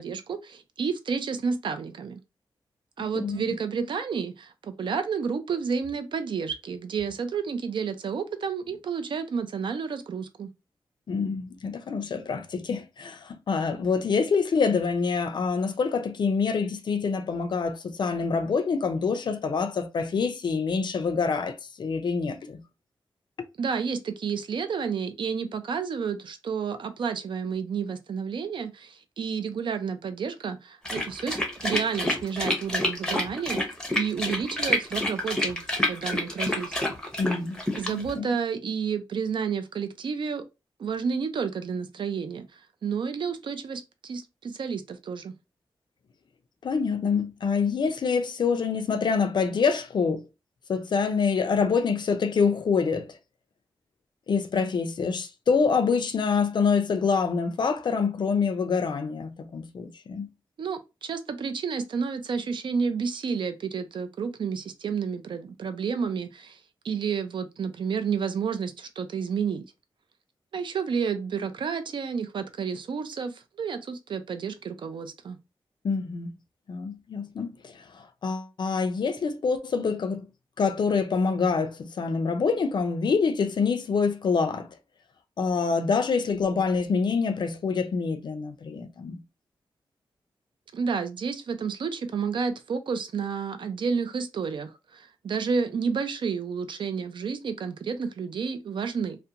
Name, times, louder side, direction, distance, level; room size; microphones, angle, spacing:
voice 1, 0.0-2.2 3.0-10.5 23.6-33.6 33.9-36.8 37.8-40.4 40.8-45.3 60.6-66.6 66.8-69.7 70.5-75.4 90.7-99.2, right 6 dB, 60° right, 0.4 m, -30 dB
voice 2, 3.0-3.5 11.1-22.6 37.2-37.6 37.9-38.3 46.6-50.3 50.7-53.2 54.3-60.3 75.8-76.3 76.7-80.3 80.6-84.7 85.4-89.2, left 5 dB, 55° left, 0.4 m, -26 dB
sound 1, 30.9-38.1, left 1 dB, 10° left, 0.6 m, -28 dB
2.4 x 2.2 x 2.7 m
wide cardioid pair, 120°, 9 cm